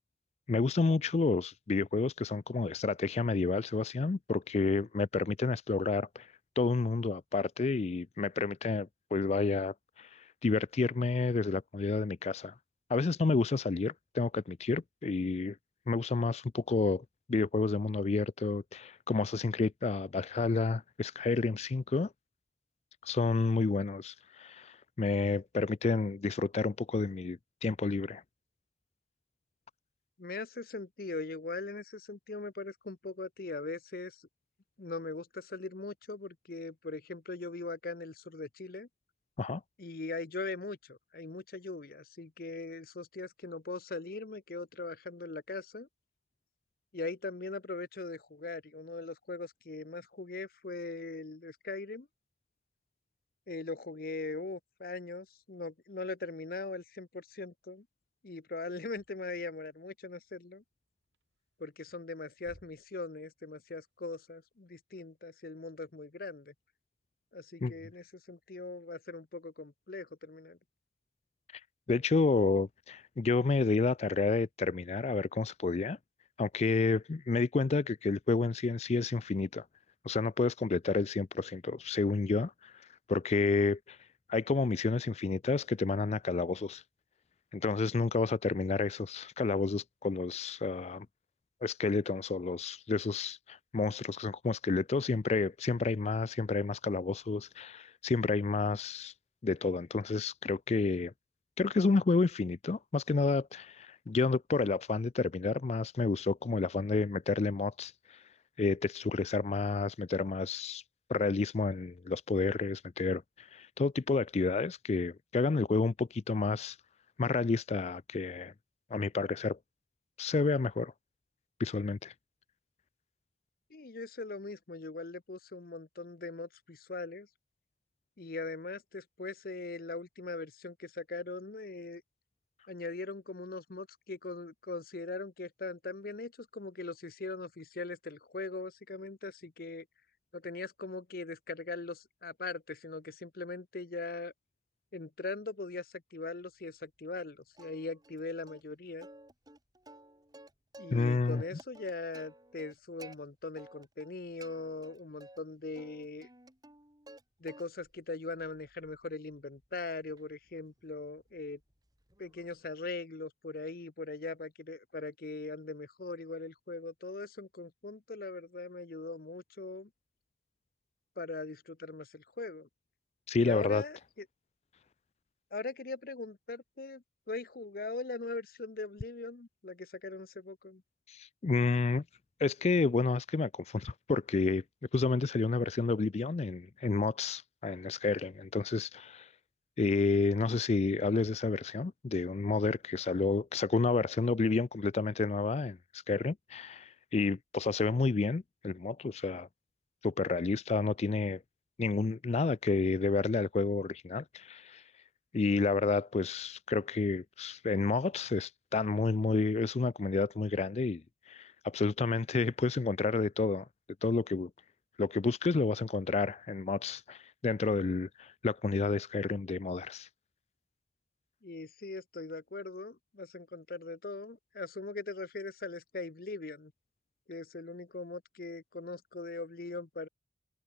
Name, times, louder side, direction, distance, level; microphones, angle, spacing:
voice 1, 0.5-12.5 12.9-15.6 15.9-22.1 23.0-28.2 39.4-39.6 67.6-67.7 71.9-76.0 76.4-79.6 80.0-84.0 84.3-86.8 87.5-91.1 91.6-99.1 99.4-101.1 101.6-108.2 108.6-110.8 111.1-116.8 117.2-118.5 118.9-119.6 120.2-120.9 121.6-122.1 150.9-151.4 173.3-173.8 181.1-182.0 182.4-184.6 184.9-189.3 189.8-199.5 200.0-201.4 201.8-204.8 205.3-211.0 211.3-213.7 214.0-214.5 215.0-220.1, left 4 dB, 35° left, 0.3 m, -30 dB
voice 2, 30.2-34.2 34.8-38.9 39.8-45.9 46.9-52.1 53.5-57.9 58.2-60.6 61.6-66.5 67.3-70.6 123.7-127.3 128.2-132.0 132.7-139.9 140.3-144.3 144.9-149.1 150.8-156.3 157.4-161.6 162.2-169.9 171.2-172.7 173.4-174.3 175.5-180.8 221.4-226.7 227.3-230.1, left 3 dB, 55° left, 0.7 m, -40 dB
sound 1, 58.9-66.7, equal, 85° right, 6.5 m, -66 dB
Plucked string instrument, 147.6-148.2 148.5-148.6 149.0-151.0 151.3-153.2 153.6-154.1 154.4-155.4 155.7-157.2 157.5-158.0 158.4-162.6, right 1 dB, 20° right, 7.8 m, -54 dB
head